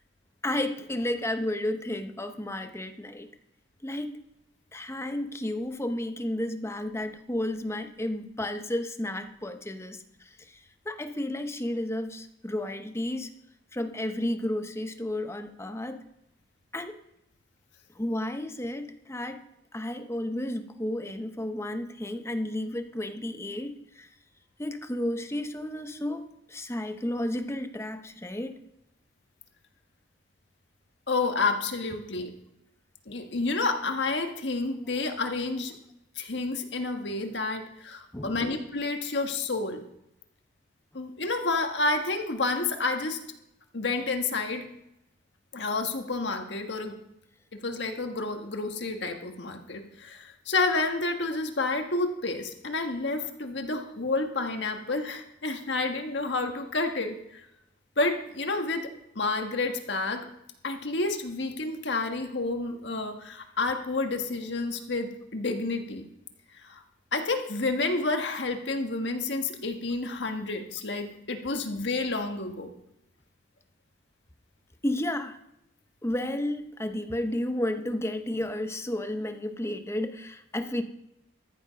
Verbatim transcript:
I feel like I'm going to think of Margaret Knight. Like, thank you for making this bag that holds my impulsive snack purchases. Now, I feel like she deserves royalties from every grocery store on earth. And why is it that I always go in for one thing and leave with twenty-eight? Like, grocery stores are so psychological traps, right? Oh, absolutely. You, you know, I think they arrange things in a way that uh, manipulates your soul. You know, wha- I think once I just went inside a supermarket, or a, it was like a gro- grocery type of market. So I went there to just buy toothpaste, and I left with a whole pineapple and I didn't know how to cut it. But you know, with Margaret's bag, at least we can carry home uh, our poor decisions with dignity. I think women were helping women since eighteen hundreds, like it was way long ago. Yeah. Well, Adiba, do you want to get your soul manipulated? I feel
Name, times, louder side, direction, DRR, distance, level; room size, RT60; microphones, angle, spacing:
voice 1, 0.4-3.3 3.8-4.1 4.7-13.3 13.7-16.0 16.7-17.0 17.9-19.4 19.7-24.1 24.6-28.6 38.1-38.5 74.8-75.4 76.0-80.8, left 1 dB, 15° left, 8 dB, 0.9 m, -32 dB
voice 2, 31.1-32.3 33.1-35.7 36.2-39.8 40.9-43.2 43.7-44.6 45.5-47.0 47.5-57.4 58.0-58.9 59.1-60.2 60.6-66.0 66.6-66.8 67.1-72.7, left 3 dB, 65° left, 5 dB, 1.6 m, -30 dB
14.0 x 7.9 x 5.2 m, 0.82 s
head